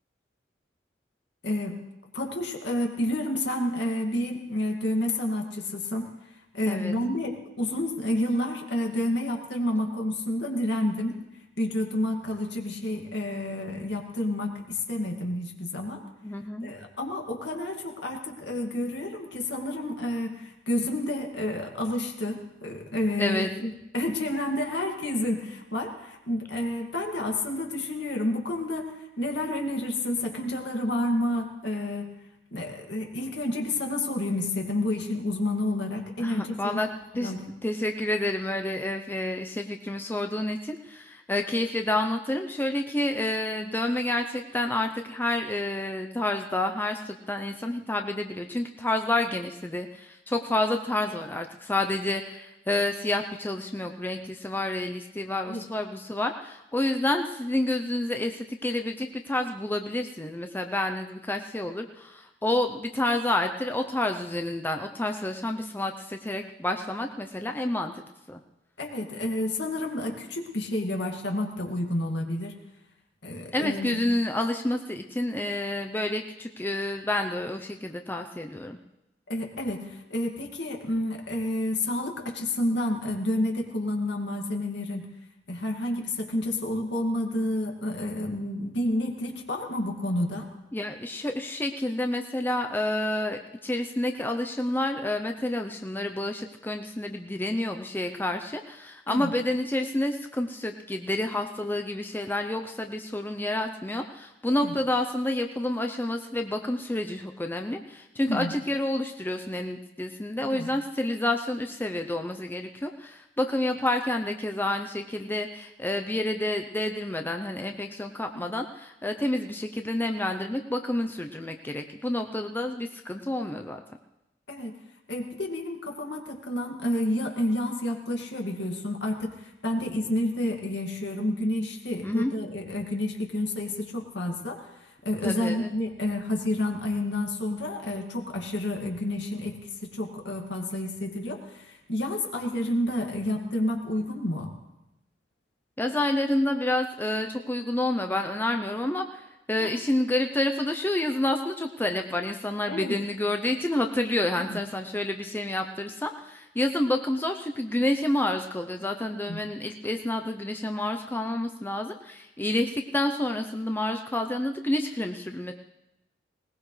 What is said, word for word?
E, Fatoş, e, biliyorum sen e, bir e, dövme sanatçısısın. E, Evet. Ben de uzun yıllar e, dövme yaptırmama konusunda direndim. Vücuduma kalıcı bir şey e, yaptırmak istemedim hiçbir zaman. Hı hı. E, Ama o kadar çok artık e, görüyorum ki sanırım e, gözüm de e, alıştı. Evet. E, Çevremde herkesin var. E, Ben de aslında düşünüyorum bu konuda neler önerirsin, sakıncaları var mı? E, e, ilk önce bir sana sorayım istedim bu işin uzmanı olarak. En önce seni Valla teş- tanıyalım. teşekkür ederim öyle e, e, şey fikrimi sorduğun için. E, keyifle de anlatırım. Şöyle ki e, dövme gerçekten artık her e, tarzda, her statüden insan hitap edebiliyor. Çünkü tarzlar genişledi. Çok fazla tarz var artık. Sadece e, siyah bir çalışma yok. Renklisi var, realisti var, usu var, busu var. O yüzden sizin gözünüze estetik gelebilecek bir tarz bulabilirsiniz. Mesela beğendiğiniz birkaç şey olur. O bir tarza aittir. O tarz üzerinden, o tarz çalışan bir sanatçı seçerek başlamak mesela en mantıklısı. Evet, e, sanırım e, küçük bir şeyle başlamak da uygun olabilir. E, Evet, e, gözünün alışması için eee, böyle küçük eee, ben de o şekilde tavsiye ediyorum. E, Evet. E, Peki m, e, sağlık açısından e, dövmede kullanılan malzemelerin e, herhangi bir sakıncası olup olmadığı e, e, bir netlik var mı bu konuda? Ya şu, şu şekilde mesela eee, içerisindeki alışımlar eee, metal alışımları bağışıklık öncesinde bir direniyor bu şeye karşı. Ama Evet. beden içerisinde sıkıntısı yok ki deri hastalığı gibi şeyler yoksa bir sorun yaratmıyor. Bu Evet. noktada aslında yapılım aşaması ve bakım süreci çok önemli. Çünkü Evet. açık yara oluşturuyorsun en neticesinde. O yüzden sterilizasyon üst seviyede olması gerekiyor. Bakım yaparken de keza aynı şekilde e, bir yere de değdirmeden hani enfeksiyon kapmadan e, temiz bir şekilde nemlendirmek, bakımını sürdürmek gerek. Bu noktada da bir sıkıntı olmuyor zaten. Evet. E, Bir de benim kafama takılan e, ya- e, yaz yaklaşıyor biliyorsun. Artık ben de İzmir'de yaşıyorum. Hı Güneşli. hı. Burada e, e, güneşli gün sayısı çok fazla. E, Tabii, evet. Özellikle e, Haziran ayından sonra e, çok aşırı e, güneşin etkisi çok e, fazla hissediliyor. Yaz aylarında yaptırmak uygun mu? Yaz aylarında biraz e, çok uygun olmuyor. Ben önermiyorum ama e, işin garip tarafı da şu, yazın aslında çok talep var. İnsanlar Evet. bedenini gördüğü için hatırlıyor. Yani sanırsam şöyle bir şey mi yaptırırsam. Yazın bakım zor çünkü güneşe maruz kalıyor. Zaten dövmenin ilk esnada güneşe maruz kalmaması lazım. İyileştikten sonrasında maruz kalacağında da güneş kremi sürülmesi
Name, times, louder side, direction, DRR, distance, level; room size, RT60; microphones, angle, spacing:
voice 1, 1.4-1.8 2.1-6.1 6.5-11.2 11.6-16.0 16.6-32.1 32.5-36.8 37.1-37.5 55.5-55.6 68.8-72.6 73.2-74.0 79.3-85.1 85.5-90.5 99.1-99.3 104.5-104.8 108.2-108.5 110.5-110.7 118.3-118.5 124.5-124.7 125.1-134.7 135.0-144.5 149.6-149.7 152.7-153.0 154.4-154.6 159.3-159.4, left 1 dB, 65° left, 1 dB, 2.1 m, -30 dB
voice 2, 16.2-16.7 23.2-23.5 36.2-36.9 37.1-37.3 37.6-67.9 68.3-68.4 73.5-78.8 90.7-123.8 132.0-132.3 135.2-135.7 145.8-165.5, left 1 dB, 10° left, 4 dB, 0.6 m, -29 dB
20.5 x 19.0 x 3.2 m, 0.93 s
head